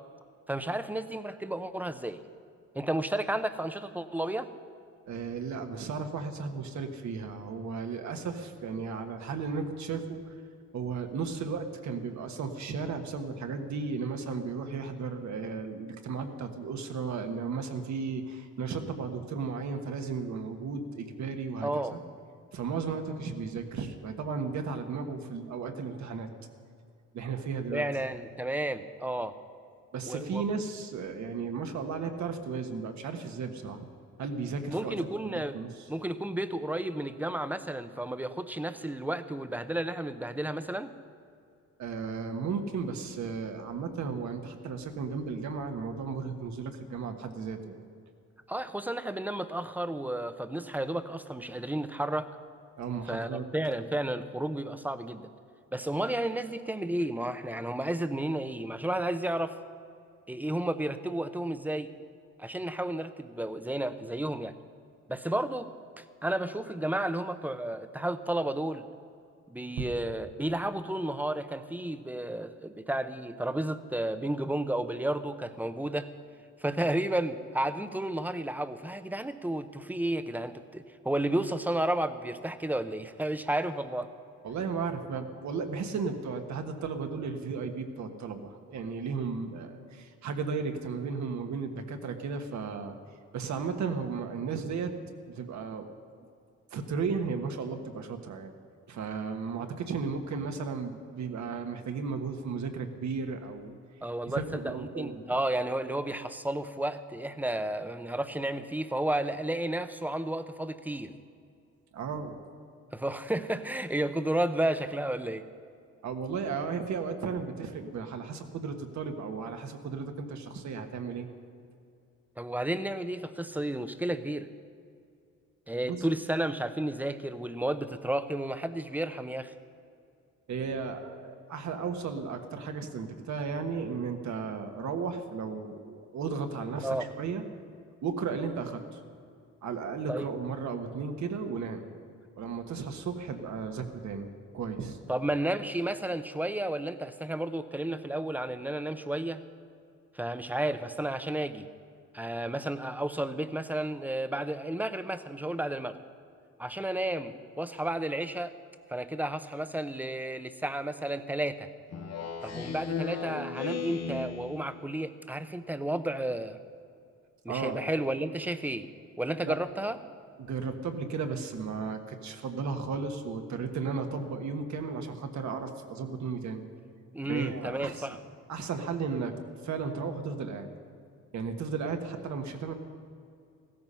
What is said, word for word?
فمش عارف الناس دي مرتبه امورها ازاي. انت مشترك عندك في انشطه طلابيه؟ آه لا، بس أعرف واحد صاحبي مشترك فيها. هو للأسف يعني على الحال اللي أنا كنت شايفه، هو نص الوقت كان بيبقى أصلا في الشارع بسبب الحاجات دي. إن مثلا بيروح يحضر آه الاجتماعات بتاعت الأسرة، إن مثلا في نشاط تبع دكتور معين فلازم يبقى موجود إجباري وهكذا. اه فمعظم الوقت ما كانش بيذاكر، وهي طبعا جت على دماغه في أوقات الامتحانات اللي إحنا فيها دلوقتي. فعلا تمام. اه بس في ناس آه، يعني ما شاء الله عليها بتعرف توازن بقى، مش عارف إزاي بصراحة. هل بيذاكر في وممكن الأوقات يكون اللي في النص؟ ممكن يكون بيته قريب من الجامعه مثلا، فما بياخدش نفس الوقت والبهدله اللي احنا بنتبهدلها مثلا. آه ممكن، بس آه عامة هو أنت حتى لو ساكن جنب الجامعة الموضوع مرهق نزولك للجامعة بحد ذاته يعني. اه خصوصا ان احنا بننام متاخر و... فبنصحى يا دوبك اصلا مش قادرين نتحرك. أو محاضرات. ففعلا فعلا الخروج بيبقى صعب جدا. بس امال يعني الناس دي بتعمل ايه؟ ما هو احنا يعني هم ازيد مننا ايه؟ ما عشان الواحد عايز يعرف ايه إيه هم بيرتبوا وقتهم ازاي، عشان نحاول نرتب زينا زيهم يعني. بس برضو انا بشوف الجماعه اللي هم بتوع اتحاد الطلبه دول بي... بيلعبوا طول النهار. كان في ب- بتاع دي ترابيزه بينج بونج او بلياردو كانت موجوده، فتقريبا قاعدين طول النهار يلعبوا. فيا جدعان انتوا انتوا في ايه يا جدعان؟ انتوا بت... هو اللي بيوصل سنه رابعه بيرتاح كده ولا ايه؟ انا مش عارف والله. والله ما أعرف بقى. والله بحس إن بتوع اتحاد الطلبة دول الفي أي بي بتوع الطلبة، يعني ليهم آه، حاجة دايركت ما بينهم وما بين الدكاترة كده. ف بس عامة هم الناس ديت بتبقى فطريا هي ما شاء الله بتبقى شاطرة يعني. فما أعتقدش إن ممكن مثلا بيبقى محتاجين مجهود في المذاكرة كبير أو اه والله تصدق يذاكروا. ممكن اه يعني هو اللي هو بيحصله في وقت احنا ما بنعرفش نعمل فيه، فهو لا- لاقي نفسه عنده وقت فاضي كتير. اه ف... هي قدرات بقى شكلها ولا ايه؟ أو والله أو في أوقات فعلا بتفرق ب- على حسب قدرة الطالب أو على حسب قدرتك أنت الشخصية هتعمل إيه. طب وبعدين نعمل ايه في القصه دي؟ دي مشكله كبيره. آه، طول بص، السنه مش عارفين نذاكر والمواد بتتراكم ومحدش بيرحم يا اخي. هي أحلى أوصل أكتر حاجة استنتجتها يعني إن أنت روح لو واضغط على نفسك اه شوية واقرأ اللي أنت أخدته. على الأقل اقرأه طيب. مرة أو اتنين كده ونام، ولما تصحى الصبح ابقى ذاكره تاني كويس. طب ما ننامش مثلا شويه ولا انت؟ اصل احنا برضو اتكلمنا في الاول عن ان انا انام شويه، فمش عارف. اصل انا عشان اجي آه مثلا اوصل البيت مثلا آه بعد المغرب مثلا، مش هقول بعد المغرب، عشان انام واصحى بعد العشاء، فانا كده هصحى مثلا ل- للساعه مثلا ثلاثة. طب ومن بعد ثلاثة هنام امتى واقوم على الكليه؟ عارف انت الوضع آه، مش هيبقى اه حلو. ولا انت شايف ايه؟ ولا انت لا، جربتها؟ جربتها قبل كده بس ما كنتش افضلها خالص، واضطريت ان انا اطبق يوم كامل عشان خاطر اعرف اظبط نومي تاني. امم فهي تمام احسن صح. احسن حل انك فعلا تروح وتفضل قاعد، يعني تفضل قاعد حتى لو مش هتعمل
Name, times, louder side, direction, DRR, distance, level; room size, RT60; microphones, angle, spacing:
voice 1, 0.5-2.2 2.7-4.5 21.6-21.9 27.7-29.3 30.1-30.4 34.7-35.6 35.9-40.9 48.5-52.3 53.1-55.2 55.7-59.5 60.3-61.9 62.4-64.5 65.1-65.7 66.0-68.9 69.5-76.1 76.6-84.1 104.0-111.1 112.9-115.4 122.4-124.5 125.7-129.5 136.8-137.1 140.1-140.3 145.1-149.4 150.1-151.6 152.1-156.0 156.6-158.5 158.9-161.7 162.4-166.6 167.4-168.9 169.2-170.0 177.1-178.2, right 1 dB, 5° right, 11 dB, 0.8 m, -32 dB
voice 2, 5.1-10.2 10.7-22.0 22.5-26.3 27.1-27.8 29.9-33.9 34.2-34.9 35.2-35.7 41.8-47.8 52.8-53.5 84.4-92.9 93.3-94.9 95.3-95.8 96.7-98.5 98.9-103.7 104.2-105.3 111.9-112.4 116.0-121.3 125.9-126.0 130.5-137.4 138.0-139.0 139.6-141.8 142.4-144.3 144.5-145.0 167.5-167.8 169.4-169.6 170.4-176.6 177.2-178.1 178.5-179.3 179.6-180.7 181.3-182.7, right 5 dB, 65° right, 6 dB, 1.5 m, -35 dB
Speech synthesizer, 161.9-165.0, left 6 dB, 55° left, 1.2 m, -35 dB
15.5 x 13.5 x 5.6 m, 2.4 s
cardioid pair, 90°, 30 cm